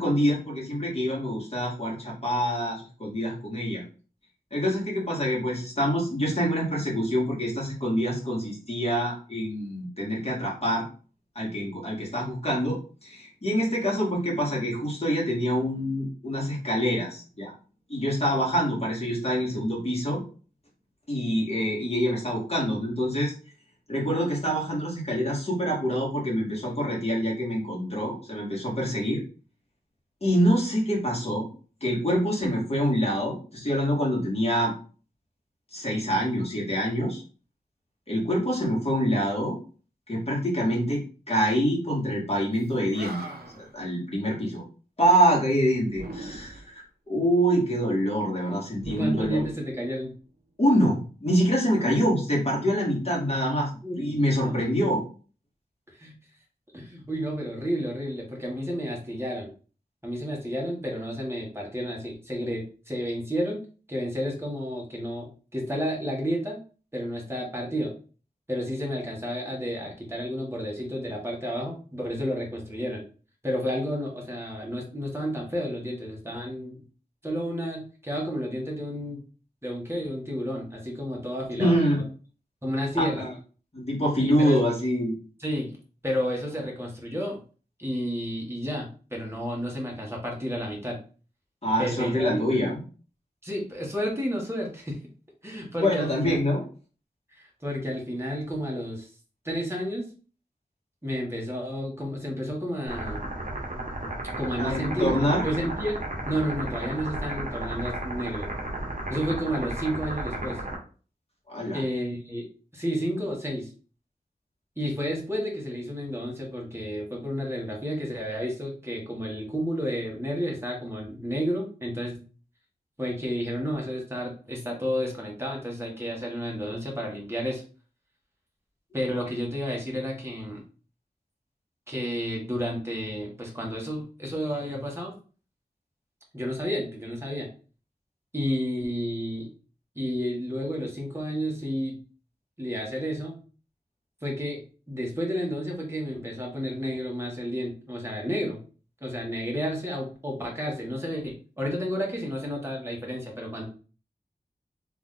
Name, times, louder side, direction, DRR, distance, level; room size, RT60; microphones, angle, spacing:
voice 1, 0.0-3.8 4.5-10.9 11.4-17.5 17.9-20.2 21.1-23.3 23.9-29.2 30.2-31.5 31.8-34.7 35.7-37.2 38.1-39.6 40.1-44.6 45.0-49.4 50.6-53.7 54.0-55.0 81.6-82.1 83.0-83.3 83.7-85.2 91.6-92.8 95.8-96.6 104.6-105.5 111.5-111.8 129.1-129.2, equal, 40° left, -3 dB, 2.2 m, -26 dB
Animal, 42.6-42.7 42.9-43.7 45.9-46.8 48.8-50.1, right 2 dB, 70° right, 1.0 m, -41 dB
voice 2, 48.8-50.1 51.8-52.0 53.8-54.5 56.0-56.1 56.7-59.5 60.0-63.6 63.9-66.6 66.9-67.9 68.5-73.0 73.4-76.8 77.2-79.2 79.6-82.0 82.6-83.2 84.2-84.6 85.4-85.8 86.0-87.4 87.8-91.0 91.8-92.4 93.4-95.0 95.4-96.4 97.3-99.1 99.4-100.1 101.0-103.3 104.4-106.0 106.2-108.5 109.1-110.6 111.7-112.5 112.7-113.7 114.8-122.2 123.0-127.6 128.9-130.6 131.9-135.2 136.3-137.5 138.3-139.5 139.9-142.0 142.6-143.4 144.2-148.6 149.0-153.7, equal, 15° right, -2 dB, 1.8 m, -31 dB
sound 1, 102.9-110.8, right 1 dB, 50° right, 1.5 m, -34 dB
3.6 x 3.5 x 3.8 m, 0.38 s
wide cardioid pair, 55°, 17 cm